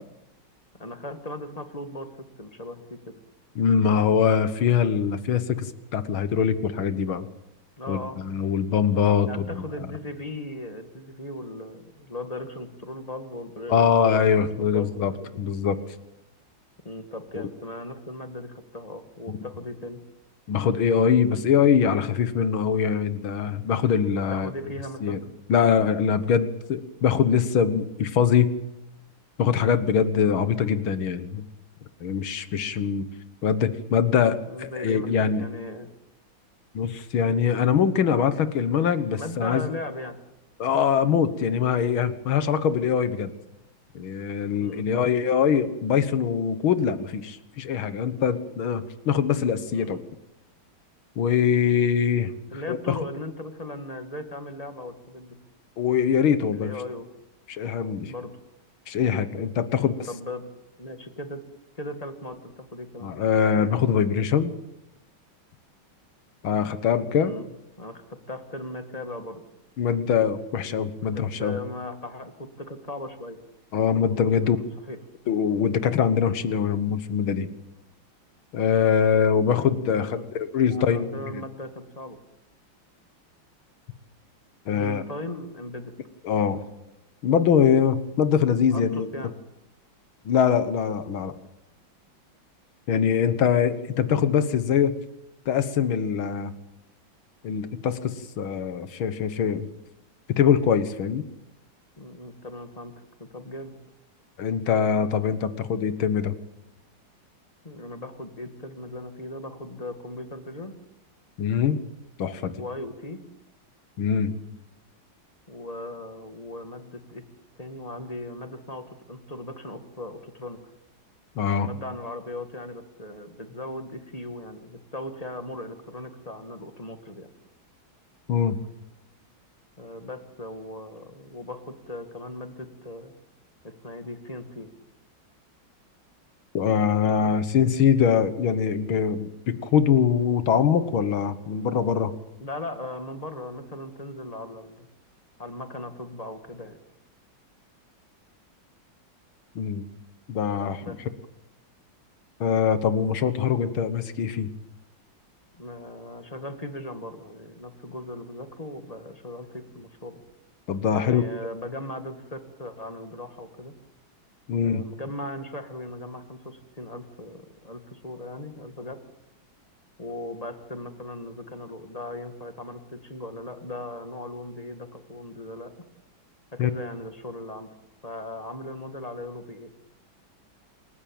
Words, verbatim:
انا خدت ماده اسمها فلويد باور سيستم، شبه دي كده. ما هو فيها ال... فيها السكس بتاعت الهيدروليك والحاجات دي بقى، اه اه. وال... والبمبات يعني وال... بتاخد الدي سي بي الدي سي بي وال اللي هو دايركشن كنترول فالف اه ايوه والبريشر فالف. بالظبط بالظبط. مم، طب جامد. انا نفس الماده دي خدتها اه. وبتاخد ايه تاني؟ باخد اي اي، بس اي اي على خفيف منه قوي يعني. ده باخد ال بتاخد ايه فيها مثلا؟ السي- لا لا بجد، باخد لسه الفازي، باخد حاجات بجد عبيطة جدا يعني. مش مش مادة مادة زي ايه مثلا يعني. يعني؟ بص يعني انا ممكن ابعت لك المنهج، بس انا ماده عايز لعب يعني. اه اموت يعني. ما يعني ما لهاش علاقة بالاي اي بجد. الاي اي اي اي بايثون وكود، لا مفيش مفيش اي حاجة. انت آه، ناخد بس الاساسيات و اللي هي الطرق باخد. ان انت مثلا ازاي تعمل لعبه او الحاجات دي ويا ريت والله، بالاي مفيش اي. مفيش اي حاجه من دي. برضه. مفيش اي حاجه، انت بتاخد بس. طب ماشي كده. كده ثلاث مواد بتاخد ايه كمان؟ آه باخد فايبريشن، آه خدتها قبل كده. امم انا خدتها في ترم سابع برضه. ماده وحشه قوي، ماده وحشه كانت قوي. ما كنت كانت صعبه شويه. اه ماده بجد و- صحيح. والدكاتره عندنا وحشين قوي عموماً في الماده دي. آه وباخد آه، خدت ريل انا تايم. عندنا الماده كانت صعبه. ريل اه تايم امبيدد. آه. برضه هي ماده في اللذيذ ارتوس يعني. يعني. لا لا لا لا لا لا. يعني انت انت بتاخد بس ازاي تقسم ال- ال- التاسكس آه، في في في في تيبل كويس، فاهمني. مم، تمام فهمتك. طب جامد. انت طب انت بتاخد ايه الترم ده؟ انا باخد ايه الترم اللي انا فيه ده؟ باخد كمبيوتر فيجن امم تحفه دي. واي او تي امم و... وماده ايه تاني؟ وعندي ماده اسمها انترودكشن اوف اوتوترونكس. مادة اه عن العربيات يعني، بس بتزود اي سي يو يعني، بتزود فيها مور الكترونكس عن الاوتوموتيف يعني. امم آه، بس و... وباخد كمان مادة آه، اسمها ايه دي؟ سي ان سي. آه سي ان سي ده يعني ب- بكود وتعمق، ولا من بره بره؟ لا لا، آه، من بره مثلا تنزل على على المكنة تطبع وكده يعني. امم ده بس حلو. آه طب ومشروع التخرج انت ماسك ايه فيه؟ آه، شغال في فيجن برضه يعني، نفس الجزء اللي بذاكره وبقى شغال فيه في المشروع. طب ده يعني حلو. آه، بجمع داتا سيت عن الجراحة وكده. آه، امم مجمع يعني شوية حلوين، مجمع خمسة وستين ألف ألف صورة يعني، ألف جد. وبقسم مثلا إذا كان الرو- ده ينفع يتعمل ستيتشنج ولا لأ، ده نوع الوند إيه، ده كات وند ده لأ. هكذا يعني، ده الشغل اللي عندي. فعامل الموديل على يورو بي إيه.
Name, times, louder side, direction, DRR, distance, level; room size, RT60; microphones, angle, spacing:
voice 1, 0.8-3.2 7.8-8.2 9.2-15.3 16.8-20.0 24.3-25.2 34.5-35.9 39.2-40.2 44.6-45.1 49.7-50.0 52.5-55.4 56.5-57.1 58.1-58.3 59.8-60.5 60.8-61.4 61.7-63.1 67.2-67.5 67.8-69.4 71.0-73.4 74.4-75.0 79.9-80.3 80.7-82.2 84.7-85.9 88.7-89.3 102.0-102.9 103.2-103.7 107.6-110.8 112.6-113.2 115.5-117.2 117.6-120.6 121.6-127.3 129.8-133.1 133.6-134.7 142.4-144.9 145.4-146.8 150.8-151.0 155.6-160.2 160.9-163.7 164.6-169.0 170.0-175.7 176.5-177.8 178.0-179.7, left 1 dB, 20° left, 7 dB, 2.0 m, -38 dB
voice 2, 3.6-7.3 7.9-9.6 13.7-15.1 15.4-15.8 19.3-19.4 20.5-24.5 25.0-25.2 25.5-28.5 29.4-31.4 32.0-33.1 33.4-35.4 36.7-39.7 40.6-43.3 44.0-50.0 51.2-52.3 52.7-53.0 55.8-56.7 57.5-58.1 58.9-59.9 63.0-64.5 66.4-67.3 69.8-71.6 73.7-74.6 75.3-77.5 78.5-81.4 84.7-85.0 86.2-86.6 87.2-89.1 90.3-91.3 92.9-94.9 95.5-96.5 97.4-99.7 100.4-101.3 104.4-106.3 111.4-111.8 112.2-112.6 114.0-114.3 121.4-121.7 128.3-128.6 136.5-142.1 149.6-149.9 150.3-150.8 152.4-154.5 160.7-161.2 164.5-164.8 176.6-176.7, left 7 dB, 85° left, 12 dB, 2.2 m, -23 dB
27.5 x 15.5 x 8.9 m, 0.87 s
omnidirectional pair, 2.2 m